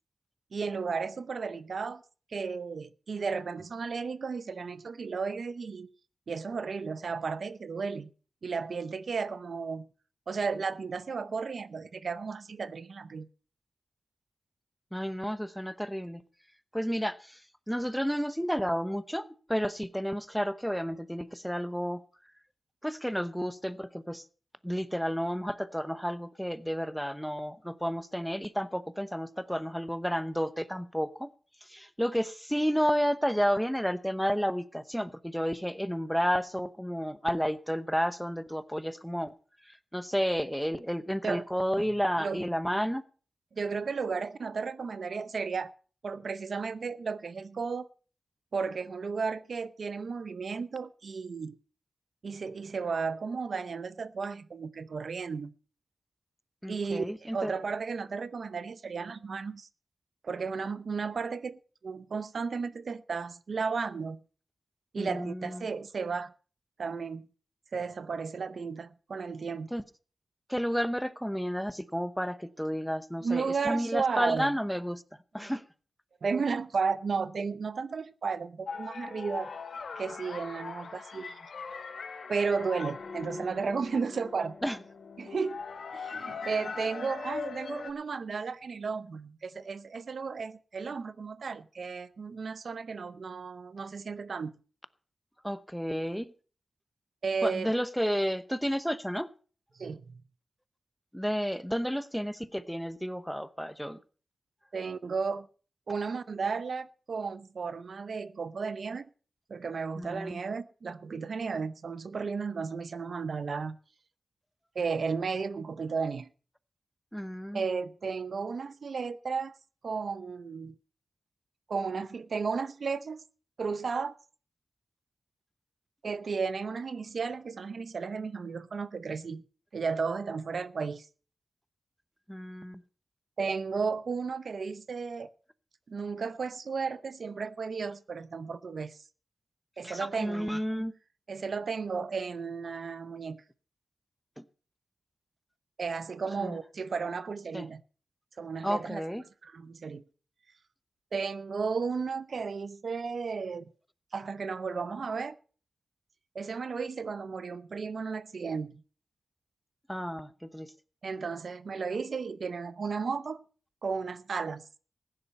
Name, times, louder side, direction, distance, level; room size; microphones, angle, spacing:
voice 1, 0.5-2.0 2.3-5.9 6.3-8.1 8.4-9.9 10.3-13.3 41.2-41.4 42.2-42.4 43.5-45.7 46.0-47.9 48.5-51.6 52.2-55.5 56.7-59.7 60.2-64.2 64.9-66.3 66.8-67.3 67.7-69.7 73.2-74.5 76.2-79.5 80.0-81.5 82.3-84.6 85.2-85.6 85.9-94.6 97.2-97.7 99.8-100.1 104.7-105.5 105.9-109.1 109.5-113.8 114.7-116.3 117.5-119.6 119.8-120.8 121.7-123.2 123.6-124.1 126.0-129.4 129.7-131.1 133.4-135.3 135.9-139.0 139.8-140.6 141.3-143.4 145.8-147.8 148.4-149.0 149.4-150.0 151.1-153.7 154.1-155.4 156.3-158.8 161.0-163.5 163.8-164.6, right 5 dB, 75° right, 0.6 m, -34 dB
voice 2, 14.9-16.2 16.7-17.4 17.7-22.0 22.8-24.3 24.6-31.3 31.6-39.3 39.6-43.0 56.6-57.5 65.0-65.7 69.7-69.8 70.5-75.0 75.3-75.6 84.6-84.8 95.4-96.3 97.4-99.3 101.1-104.0 110.0-110.4 117.1-117.6 132.3-132.8 139.8-140.9 144.4-144.5 146.4-146.6 147.5-147.7 148.6-149.2 159.9-160.7, equal, ahead, 0.8 m, -31 dB
sound 1, 78.7-87.9, left 5 dB, 80° left, 1.5 m, -41 dB
15.5 x 10.0 x 5.4 m
wide cardioid pair, 80°, 0 cm